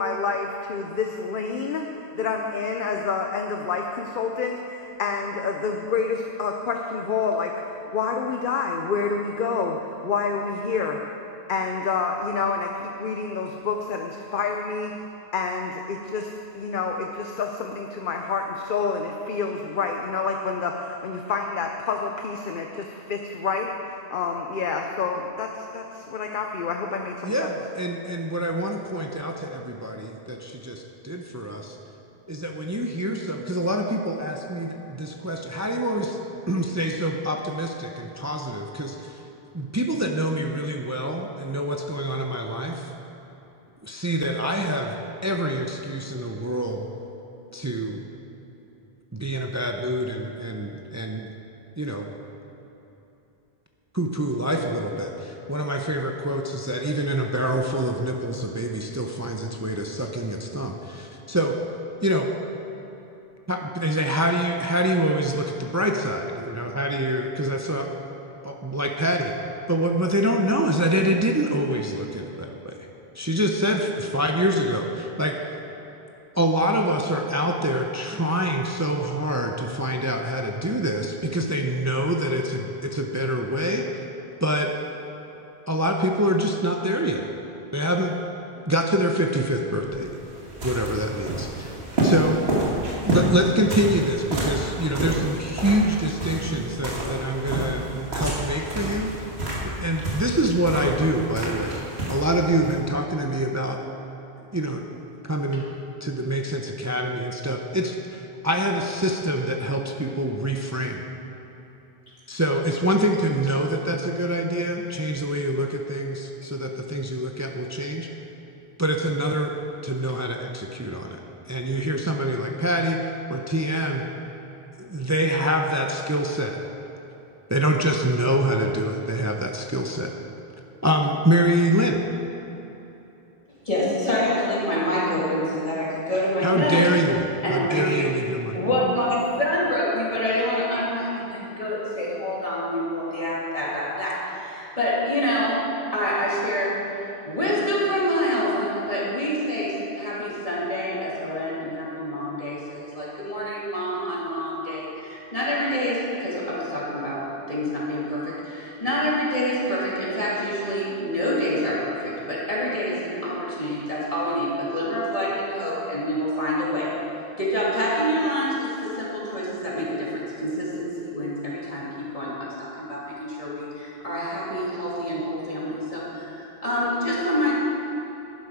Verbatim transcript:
my life to this lane that I'm in as an end-of-life consultant, and uh, the greatest uh, question of all, like, why do we die? Where do we go? Why are we here? And, uh, you know, and I keep reading those books that inspire me, and it just, you know, it just does something to my heart and soul, and it feels right. You know, like when the when you find that puzzle piece and it just fits right. Um, yeah, so that's that's what I got for you. I hope I made some sense. Yeah, and, and what I want to point out to everybody that she just did for us is that when you hear something, because a lot of people ask me this question, how do you always stay so optimistic and positive? Because people that know me really well and know what's going on in my life see that I have every excuse in the world to be in a bad mood and, and, and you know, poo-poo life a little bit. One of my favorite quotes is that even in a barrel full of nipples, a baby still finds its way to sucking its thumb. So, you know, they say, how do you how do you always look at the bright side? You know, how do you, because that's a, like Patty. But what, what they don't know is that it, it didn't always look at it that way. She just said five years ago, like, a lot of us are out there trying so hard to find out how to do this because they know that it's a, it's a better way, but a lot of people are just not there yet. They haven't got to their fifty-fifth birthday, whatever that means. So let, let's continue this because, you know, there's some huge distinctions that, that I'm going to help make for you. And this is what I do, by the way. A lot of you have been talking to me about, you know, coming to the Make Sense Academy and stuff. It's, I have a system that helps people reframe. So it's one thing to know that that's a good idea, change the way you look at things so that the things you look at will change, but it's another to know how to execute on it. And you hear somebody like Patty or T M, they have that skill set. They don't just know how to do it, they have that skill set. Um, Mary Lynn. Yes, sorry I had to leave my mic open so that I could go to my How dare you? How dare you leave your mic open? What my son wrote me, but I don't want to, I'm not going to go and say, hold on, you will be that, that, that. But, you know, I, I share wisdom from Miles, but we say happy Sunday as a Len and happy Mom Day. So it's like, good morning, Mom, on Mom Day. Not every day is, because I was talking about things not being perfect. Not every day is perfect. In fact, usually no days are perfect, but every day is an opportunity. That's all we need. A glimmer of light and hope, and we will find a way. Good job packing your lunch. It's the simple choices that make a difference. Consistency wins every time. Keep going. I was talking about making sure we are a happy, healthy, and whole family. So, um, just from my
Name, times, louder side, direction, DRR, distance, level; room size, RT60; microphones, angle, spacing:
voice 1, 0.0-1.8 2.1-11.0 11.5-14.9 15.3-23.7 24.1-27.5, left 5 dB, 55° left, 3 dB, 0.8 m, -28 dB
voice 2, 27.2-31.8 32.3-36.2 36.5-39.2 39.5-42.9 43.8-45.0 45.2-46.8 47.5-48.0 49.1-51.3 51.8-52.1 53.9-61.6 62.0-62.3 63.5-68.0 68.4-69.3 69.7-72.8 73.2-75.4 76.3-83.9 84.4-84.7 85.7-87.3 87.7-88.1 88.7-90.1 90.6-91.7 92.0-92.4 93.0-99.1 99.6-103.8 104.5-105.0 105.3-105.7 106.0-111.0 112.3-118.1 118.8-119.5 119.8-121.2 121.5-124.0 124.8-126.6 127.5-130.1 130.8-132.0 136.4-137.2 137.5-138.6, right 1 dB, 20° right, 2 dB, 0.5 m, -25 dB
sound 1, 89.8-102.8, right 1 dB, 75° right, 2.5 m, -29 dB
voice 3, 133.6-136.9 137.4-138.0 138.5-145.6 145.9-157.2 157.5-166.9 167.4-177.5, left 1 dB, 35° left, -7 dB, 2.9 m, -26 dB
11.5 x 10.5 x 5.0 m, 3.0 s
omnidirectional pair, 1.1 m